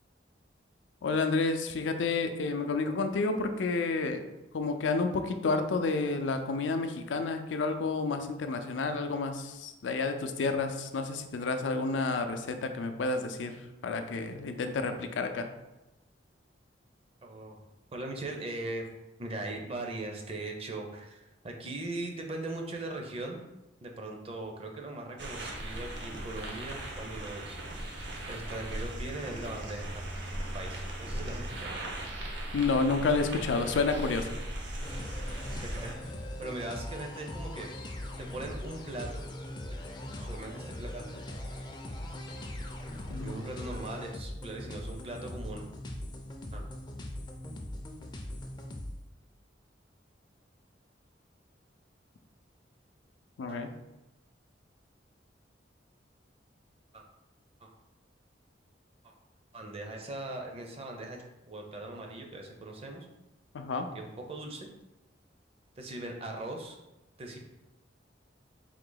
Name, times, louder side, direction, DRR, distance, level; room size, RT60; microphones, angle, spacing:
voice 1, 1.0-4.3 4.5-13.6 13.8-15.5 32.5-34.4 43.1-43.4 53.4-53.7 63.5-63.9, left 3 dB, 85° left, 7 dB, 0.4 m, -30 dB
voice 2, 17.2-17.6 17.9-18.9 19.2-23.4 23.8-30.1 30.5-31.7 35.3-37.7 38.2-39.2 40.2-41.1 43.2-45.7 46.5-46.6 53.5-53.6 56.9-57.0 57.6-57.7 59.0-59.1 59.5-63.1 63.9-64.7 65.8-66.8 67.2-67.4, right 2 dB, 35° right, 2 dB, 0.5 m, -40 dB
sound 1, 25.2-36.0, right 1 dB, 70° right, 0.8 m, -38 dB
sound 2, 34.8-49.1, left 1 dB, 25° left, 0.4 m, -40 dB
3.8 x 2.8 x 3.8 m, 0.97 s
head